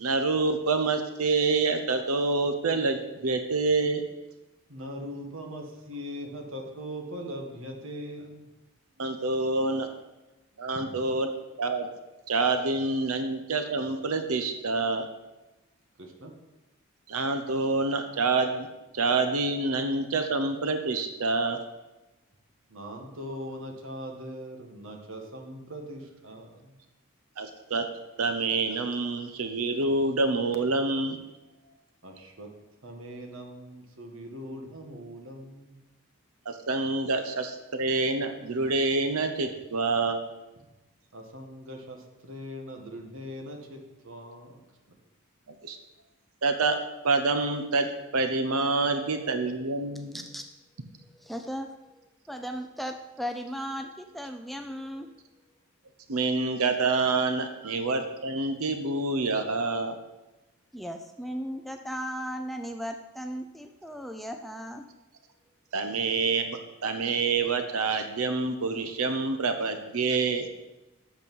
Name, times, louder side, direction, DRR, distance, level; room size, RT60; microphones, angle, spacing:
voice 1, 0.0-4.0 9.0-9.9 10.6-11.3 11.6-11.9 12.3-15.1 17.1-18.7 18.9-21.6 27.4-27.8 28.2-31.2 36.5-40.2 45.6-45.8 46.4-46.8 47.0-47.9 48.1-50.2 56.1-60.0 65.7-70.5, right 3 dB, 85° right, 7 dB, 0.8 m, -27 dB
voice 2, 4.7-8.5 9.5-9.6 10.7-11.0 16.0-16.3 22.7-26.8 32.0-32.5 32.8-35.8 41.1-45.0, equal, 65° right, 2 dB, 1.5 m, -41 dB
voice 3, 50.1-50.4 51.3-51.7 52.3-55.2 60.7-64.9, equal, ahead, 5 dB, 0.4 m, -36 dB
8.3 x 7.0 x 5.4 m, 1.0 s
head